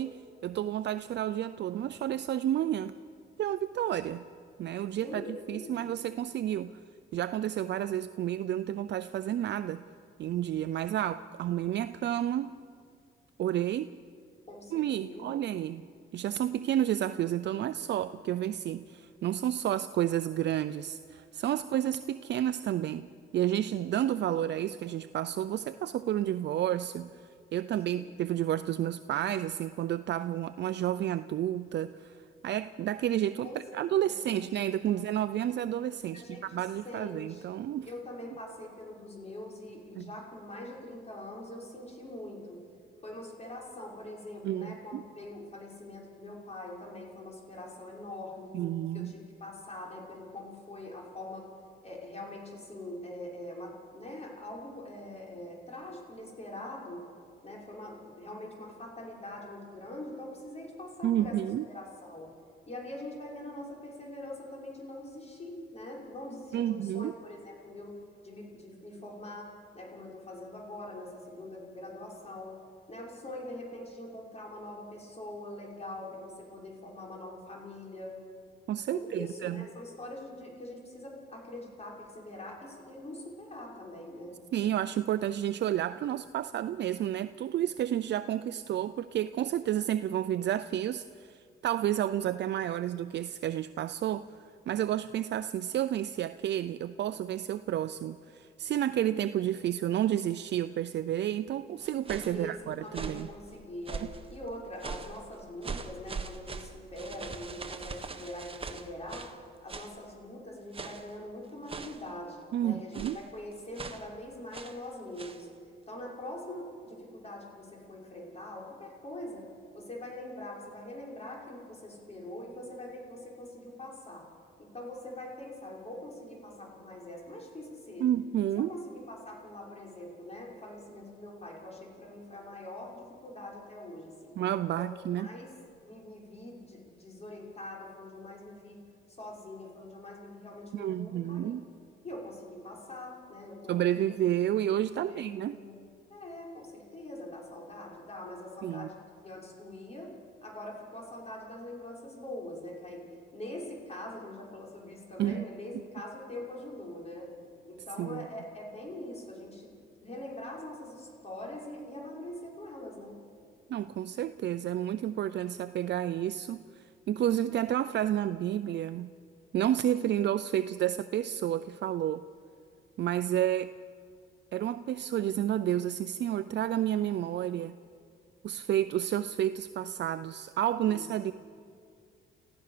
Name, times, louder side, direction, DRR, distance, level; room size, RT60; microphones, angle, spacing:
voice 1, 0.0-2.9 3.4-4.2 4.6-6.7 7.1-9.8 10.2-12.5 13.4-13.9 14.7-15.8 16.1-23.1 23.3-27.2 27.5-32.2 32.4-37.9 40.0-40.1 44.4-45.0 48.5-49.1 61.0-61.7 66.5-67.1 78.7-79.6 84.5-94.3 94.7-103.3 112.5-113.2 128.0-128.7 134.4-135.3 140.7-141.7 143.7-145.6 148.6-148.9 155.2-155.4 158.0-158.2 163.7-169.1 169.5-172.2 173.0-173.7 174.5-177.8 178.4-181.3, right 11 dB, 60° right, 13 dB, 0.5 m, -30 dB
voice 2, 5.0-5.8 14.5-15.3 24.7-24.8 27.9-28.2 33.4-35.0 36.0-37.6 37.8-42.6 43.0-48.6 48.9-51.4 51.8-57.0 57.4-61.4 61.7-62.3 62.7-68.0 68.2-69.5 69.7-72.6 72.9-78.2 78.9-84.3 102.2-109.3 109.6-115.5 115.9-119.5 119.7-124.3 124.6-128.2 128.5-134.4 134.8-134.9 135.2-135.5 135.8-138.8 139.1-141.7 142.0-144.1 145.0-145.2 145.5-145.8 146.1-149.0 149.2-150.1 150.4-153.0 153.3-157.3 157.7-159.7 160.0-163.2 180.8-181.0, left 1 dB, 30° left, -2 dB, 6.2 m, -43 dB
sound 1, 101.8-102.4 102.9-103.3 103.8-104.3 104.8-105.2 105.6-109.4 109.7-110.0 110.7-111.1 111.7-112.1 112.9-113.3 113.7-114.1 114.5-114.8 115.2-115.4, right 4 dB, 30° right, 1.5 m, -41 dB
30.0 x 15.0 x 6.8 m, 2.3 s
cardioid pair, 90°, 20 cm